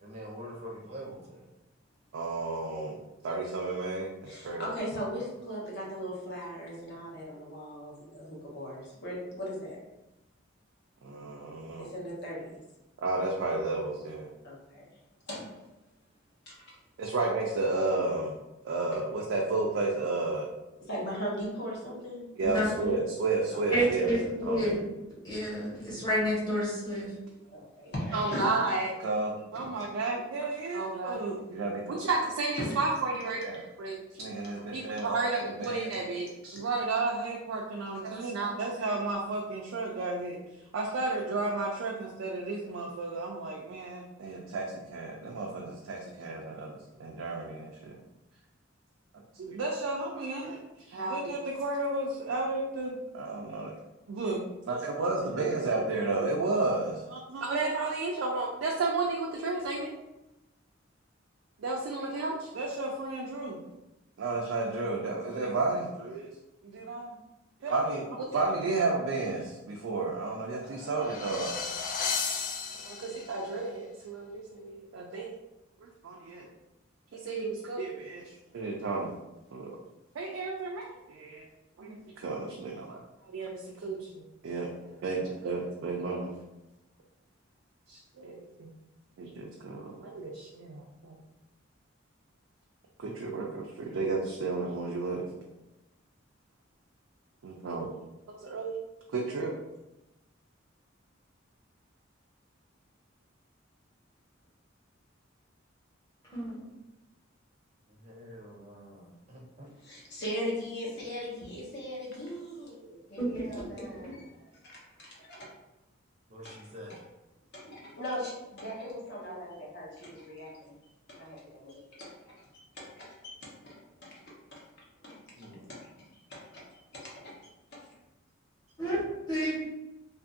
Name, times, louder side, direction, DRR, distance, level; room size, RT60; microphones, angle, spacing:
voice 1, 0.0-1.5 107.9-109.7 116.3-117.0 125.3-125.7, equal, 35° right, -2 dB, 0.5 m, -45 dB
voice 2, 2.1-4.7 11.0-11.9 13.0-14.3 17.0-18.4 18.6-20.5 22.4-24.2 24.4-24.7 28.1-40.4 40.7-48.0 49.1-53.7 54.1-54.4 54.7-59.9 61.6-63.6 64.2-66.3 66.6-67.2 67.6-71.5 72.7-75.3 75.8-76.5 77.1-79.1 79.5-79.7 80.1-81.5 81.8-86.3 87.9-88.7 89.2-91.2 93.0-95.4 97.4-97.9 98.3-98.8 99.1-99.5, right 3 dB, 90° right, -2 dB, 0.4 m, -32 dB
voice 3, 4.3-9.8 11.8-12.6 14.4-14.9 15.3-15.6 16.5-16.8 20.9-22.9 23.5-23.8 27.5-28.4 29.5-29.6 32.6-32.7 34.2-34.3 35.9-36.0 36.5-36.6 109.8-115.5 116.4-116.6 117.5-120.7 121.1-122.1 122.5-123.8 124.0-124.2 124.5-124.6 125.0-126.0 126.3-126.6 126.9-127.3 127.7-127.9, equal, 60° left, -4 dB, 0.9 m, -39 dB
voice 4, 22.4-22.9 23.7-24.8 25.2-27.1 106.3-106.6 113.2-113.4 128.8-129.0 129.3-129.6, equal, 20° left, -7 dB, 1.1 m, -30 dB
sound 1, 70.6-73.5, left 5 dB, 45° left, 0.3 m, -34 dB
2.5 x 2.5 x 2.5 m, 0.97 s
head